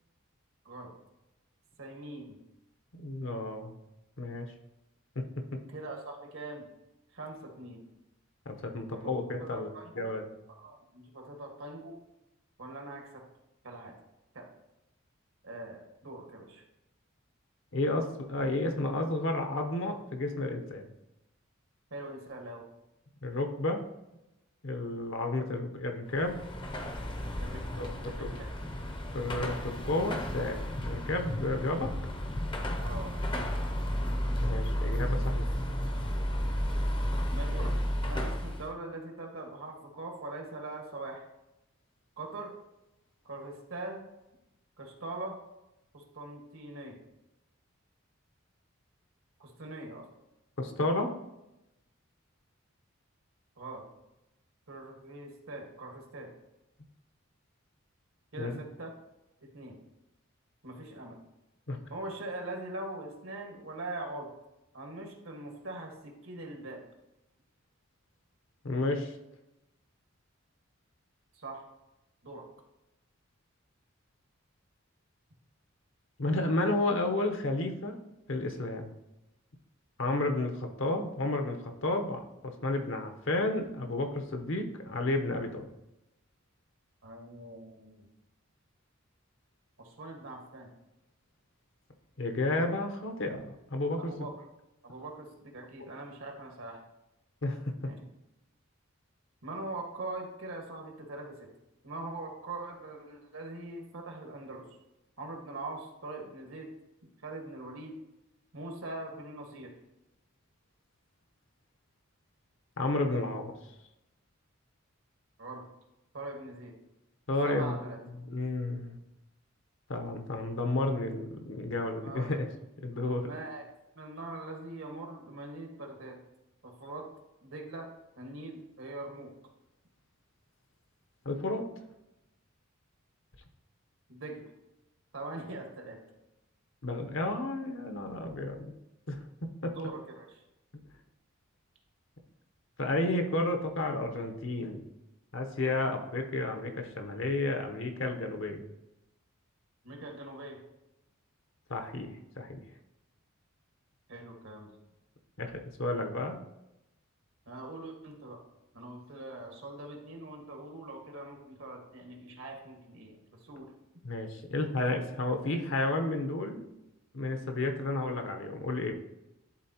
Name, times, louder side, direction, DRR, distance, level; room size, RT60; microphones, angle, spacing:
voice 1, 1.8-2.4 5.7-6.7 7.1-7.8 8.9-9.1 9.4-10.1 10.6-11.9 12.6-13.2 13.6-13.9 14.3-14.5 15.4-16.6 21.9-22.6 27.4-27.6 28.0-28.5 32.8-33.1 37.3-37.7 38.0-41.2 42.2-42.5 43.2-44.0 44.8-45.4 45.9-47.0 49.4-50.1 53.6-53.8 54.7-56.3 58.3-58.9 59.4-59.8 60.6-61.2 61.9-64.3 64.7-66.8 71.4-71.7 72.2-72.5 87.0-88.1 89.8-90.7 94.1-94.3 94.8-96.8 97.8-98.0 99.4-101.5 101.8-104.6 105.2-106.7 107.2-107.9 108.5-109.7 115.4-115.7 116.1-116.7 117.4-118.0 122.0-122.4 123.2-123.6 123.9-126.2 126.6-127.1 127.4-127.9 128.2-129.3 134.1-134.4 135.1-136.0 139.7-140.3 149.8-150.6 154.1-154.7 157.5-158.4 158.7-163.7, right 2 dB, 80° right, 1 dB, 1.6 m, -42 dB
voice 2, 2.9-3.8 4.2-4.5 5.1-5.2 8.5-10.2 17.7-20.9 23.2-23.8 24.6-26.4 27.8-28.4 29.1-31.9 34.3-35.5 50.6-51.1 58.4-58.6 61.7-61.8 68.6-69.1 76.2-78.0 78.3-78.9 80.0-85.7 92.2-94.1 97.4-97.9 112.8-113.5 117.3-117.9 118.3-119.0 119.9-122.5 122.8-123.3 131.2-131.6 136.8-138.8 139.1-139.7 142.8-144.8 145.3-148.6 151.7-152.1 152.4-152.6 155.4-156.4 164.0-166.6 167.1-168.9, left 2 dB, 65° left, 4 dB, 0.9 m, -32 dB
Car passing by / Traffic noise roadway noise / Engine, 26.1-38.7, equal, 25° left, 0.6 m, -32 dB
11.5 x 3.9 x 2.9 m, 0.92 s
head